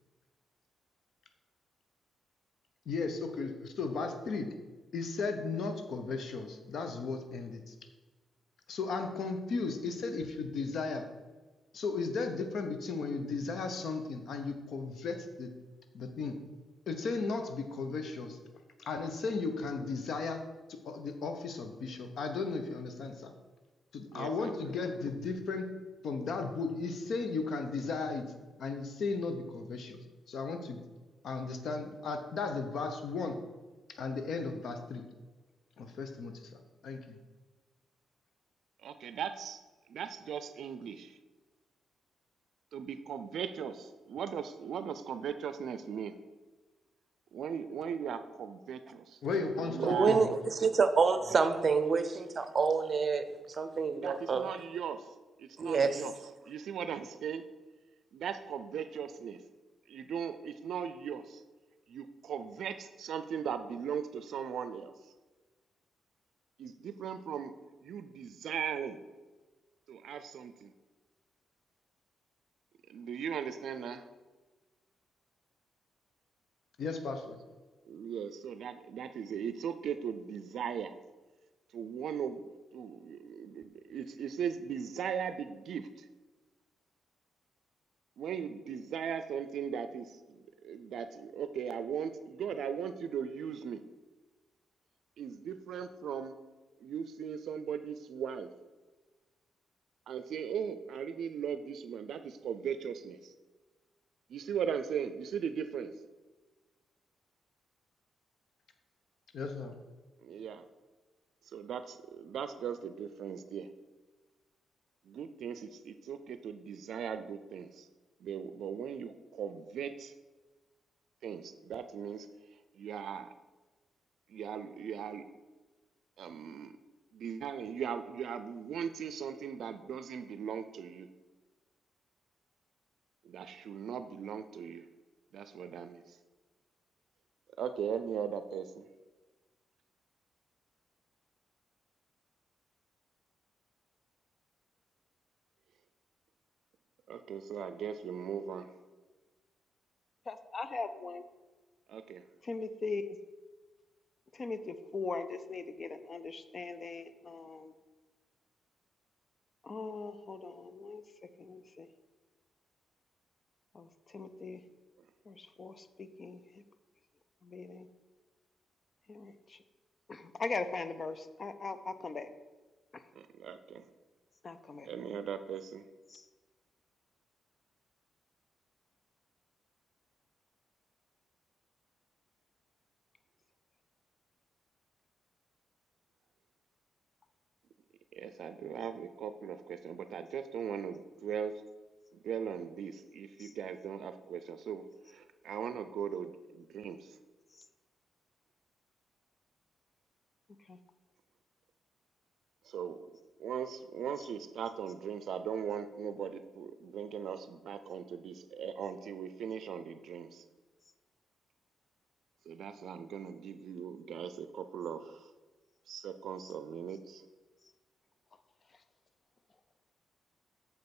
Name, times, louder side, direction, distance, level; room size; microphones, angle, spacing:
voice 1, 2.9-4.5 4.9-7.7 8.7-11.0 11.7-15.5 15.9-16.4 16.9-18.4 18.8-20.4 20.7-23.3 23.9-25.7 26.0-28.3 28.6-30.8 31.2-33.4 34.0-35.1 35.8-37.2 49.2-50.3 76.8-77.4 109.3-109.7, left 4 dB, 70° left, 0.9 m, -35 dB
voice 2, 24.1-24.7 38.8-39.6 39.9-41.2 42.7-46.1 47.3-49.2 49.6-50.2 51.9-52.0 53.9-55.1 55.4-56.1 56.5-57.5 58.1-59.4 59.9-61.4 61.9-64.9 66.6-67.5 67.8-69.0 69.9-70.7 72.9-74.1 77.8-81.0 81.7-82.4 82.7-85.9 88.2-93.8 95.2-96.4 96.8-98.5 100.1-103.3 104.3-105.9 110.2-110.7 111.5-113.7 115.1-117.9 118.2-120.1 121.2-122.3 122.8-123.3 124.3-125.2 126.2-126.7 127.1-131.1 133.2-134.9 135.3-136.2 137.6-138.9 147.1-148.7 151.9-152.3 173.2-173.8 174.8-175.9 188.1-191.6 192.1-197.2 202.6-203.0 203.4-210.4 212.5-215.3 215.9-217.2, right 7 dB, 80° right, 0.4 m, -39 dB
voice 3, 49.8-53.3 53.6-54.5 55.6-56.0, right 5 dB, 45° right, 0.7 m, -28 dB
voice 4, 150.3-151.2 152.4-153.2 154.3-157.7 159.6-161.0 161.4-161.9 163.7-164.6 165.3-166.6 167.4-167.9 169.1-169.6 170.1-172.3 172.9-173.0 174.4-174.9 176.1-176.3 193.4-193.5 197.5-197.6 200.5-200.8 216.4-216.5 218.7-218.8, left 3 dB, 40° left, 0.6 m, -40 dB
7.0 x 5.4 x 6.0 m
cardioid pair, 95°, 0 cm